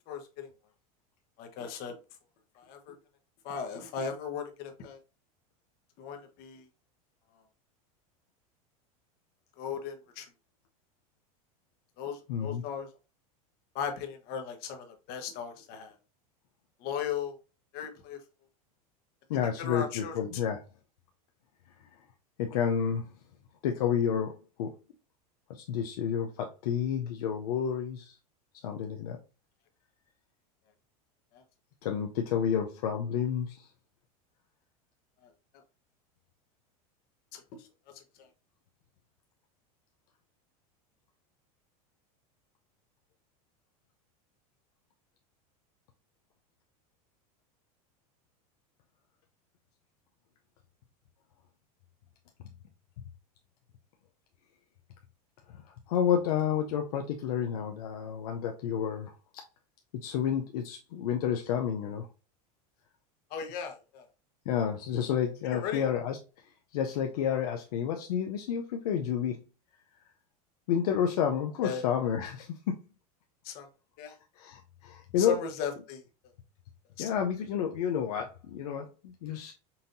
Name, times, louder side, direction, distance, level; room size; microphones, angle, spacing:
voice 1, 0.1-0.5 1.4-2.0 2.6-3.0 3.4-5.0 6.0-6.6 9.6-10.3 12.0-12.9 13.7-15.9 16.8-17.3 17.7-18.2 19.6-20.1 20.4-20.5 37.3-37.7 38.2-38.3 63.3-64.1 65.5-65.9 71.6-71.8 73.4-73.7 74.0-74.1 75.2-76.0 77.0-77.1, left 7 dB, 55° left, 1.2 m, -37 dB
voice 2, 12.3-12.6 19.3-20.6 22.4-23.1 23.6-24.7 25.5-28.2 28.6-29.2 31.8-33.7 55.7-59.1 60.0-62.1 64.5-66.2 66.7-69.4 70.7-72.8 74.0-75.4 77.0-79.5, left 8 dB, 80° left, 0.6 m, -30 dB
5.7 x 2.7 x 2.6 m
supercardioid pair, 110°, 19 cm